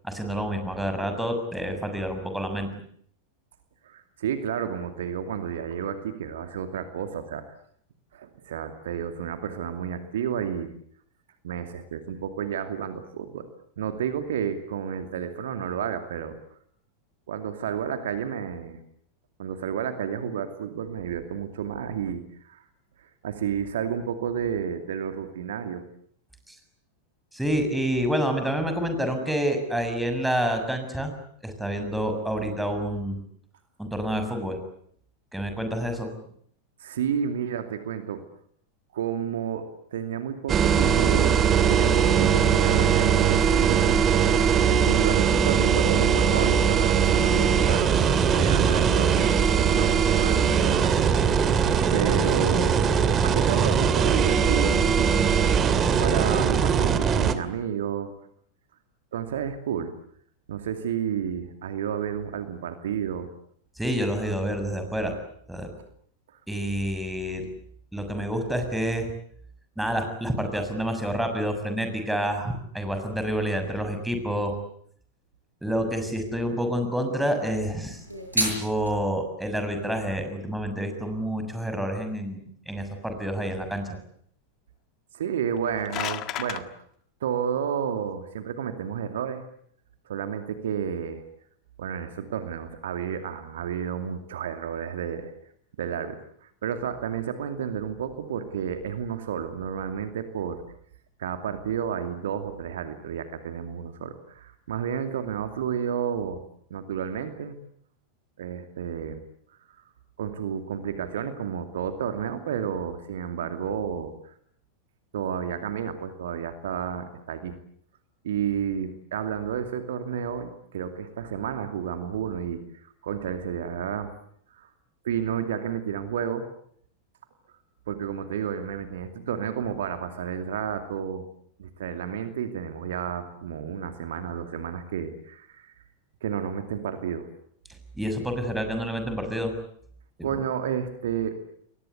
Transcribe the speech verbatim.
haciendo lo mismo cada rato te debe fatigar un poco la mente. Sí, claro, como te digo, cuando ya llego aquí quiero hacer otra cosa, o sea, o sea, te digo, soy una persona muy activa y me desestreso un poco ya jugando fútbol. No te digo que con el teléfono no lo haga, pero cuando salgo a la calle me, cuando salgo a la calle a jugar fútbol me divierto mucho más y así salgo un poco de, de lo rutinario. Sí, y bueno, a mí también me comentaron que ahí en la cancha está viendo ahorita un, un torneo de fútbol. ¿Qué me cuentas de eso? Sí, mira, te cuento, como tenía muy poco mis amigos, entonces es cool. No sé si has ido a ver un- algún partido. Sí, yo los he ido a ver desde afuera. O sea, y lo que me gusta es que, nada, las, las partidas son demasiado rápidas, frenéticas, hay bastante rivalidad entre los equipos. Lo que sí estoy un poco en contra es tipo el arbitraje. Últimamente he visto muchos errores en, en- en esos partidos ahí en la cancha. Sí, bueno, bueno, todos siempre cometemos errores, solamente que, bueno, en esos torneos ha habido, ha, ha habido muchos errores de, del árbitro. Pero o sea, también se puede entender un poco porque es uno solo. Normalmente por cada partido hay dos o tres árbitros y acá tenemos uno solo. Más bien el torneo ha fluido naturalmente, este, con sus complicaciones como todo torneo, pero sin embargo todavía camina, pues todavía está, está allí. Y hablando de ese torneo, creo que esta semana jugamos uno y concha, sería fino ya que me tiran juegos, porque como te digo, yo me metí en este torneo como para pasar el rato, distraer la mente y tenemos ya como una semana, dos semanas que, que no nos meten partido. ¿Y eso por qué será que no le meten partido? Tipo, Coño, este,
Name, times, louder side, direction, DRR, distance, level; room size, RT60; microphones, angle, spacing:
voice 1, 0.0-2.8 26.5-26.6 27.3-31.1 31.4-33.2 33.8-34.6 35.3-36.1 63.8-65.1 65.5-65.7 66.5-67.4 67.9-69.1 69.8-74.6 75.6-78.0 78.3-84.0 138.0-139.5 140.2-140.3, equal, 5° right, 6 dB, 6.9 m, -28 dB
voice 2, 3.8-7.4 8.1-10.7 11.4-13.5 13.8-16.4 17.3-18.8 19.4-22.6 23.0-25.8 36.8-38.2 38.9-50.9 51.9-52.8 53.2-55.6 56.0-58.1 59.1-59.9 60.5-63.3 85.1-86.7 87.2-89.4 90.1-91.2 91.8-95.3 95.8-100.6 101.2-106.4 106.7-107.5 108.4-109.2 110.2-114.3 115.1-117.5 118.2-124.1 124.5-124.7 125.0-126.4 127.9-131.2 131.6-135.7 136.2-137.3 140.2-141.4, right 8 dB, 60° right, 8 dB, 2.5 m, -31 dB
sound 1, 40.5-57.3, right 7 dB, 25° right, 2.6 m, -21 dB
sound 2, 77.9-78.9, right 1 dB, 85° right, 7.3 m, -29 dB
sound 3, 85.5-86.6, left 13 dB, 35° left, 1.8 m, -33 dB
29.5 x 23.0 x 8.3 m, 0.65 s
figure-of-eight pair, 90°, 0 cm